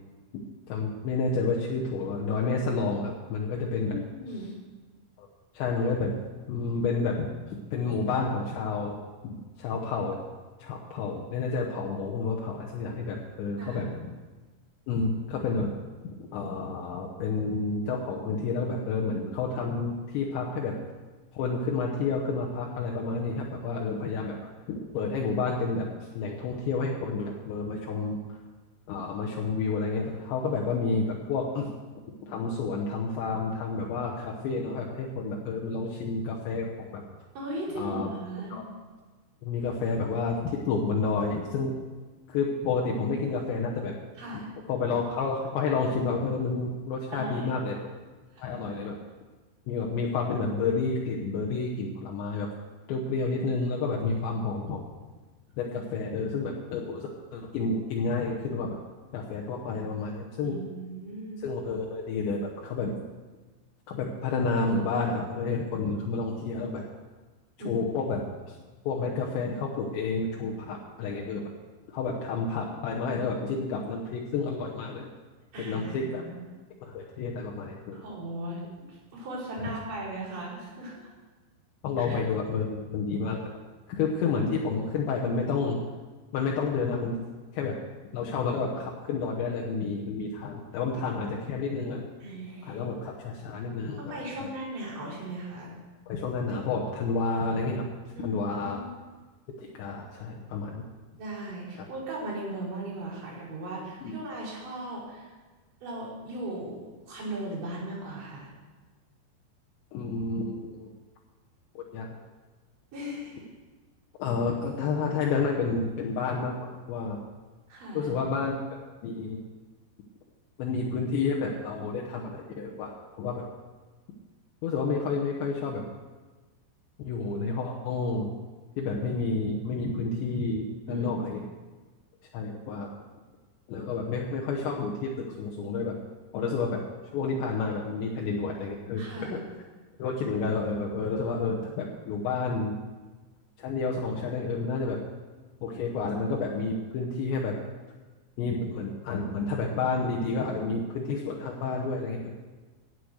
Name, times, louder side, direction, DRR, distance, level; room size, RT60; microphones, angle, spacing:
voice 1, 0.7-3.9 5.2-5.3 5.5-6.1 6.5-9.0 9.2-10.2 10.6-14.1 14.9-15.7 16.3-20.8 21.3-24.4 24.7-28.4 28.9-31.7 32.3-37.0 37.8-38.1 38.5-38.6 39.4-41.7 42.3-43.9 44.7-47.9 48.4-49.0 49.7-52.5 52.9-54.9 55.6-58.7 59.1-60.6 61.4-62.9 63.9-66.8 67.6-68.2 68.5-68.6 68.9-71.4 71.9-75.0 75.6-76.2 76.8-78.0 79.6-79.7 81.8-83.4 83.9-85.8 86.3-87.2 87.5-87.8 88.1-92.1 92.7-94.5 96.1-97.9 98.2-98.8 99.6-100.8 104.0-104.1 109.9-110.9 111.8-112.2 114.2-117.2 117.9-118.5 119.0-119.4 120.6-123.4 124.6-125.8 127.0-128.3 128.8-131.4 132.3-132.9 133.7-136.0 136.3-136.8 137.1-139.4 140.0-142.7 143.6-145.0 145.6-147.6 148.4-152.3, left 4 dB, 75° left, -2 dB, 3.2 m, -30 dB
voice 2, 3.8-4.5 13.5-13.9 37.3-38.6 44.2-44.5 47.1-47.5 48.4-48.6 60.4-61.4 67.6-68.1 75.5-76.4 77.9-78.6 78.9-81.1 82.0-82.1 92.2-92.8 94.0-95.7 98.1-99.0 101.2-105.3 105.8-106.8 107.1-108.5 112.9-113.5 117.7-118.1 130.9-131.2 139.0-139.4, right 1 dB, 45° right, -8 dB, 6.6 m, -37 dB
16.0 x 6.9 x 6.4 m, 1.3 s
omnidirectional pair, 5.4 m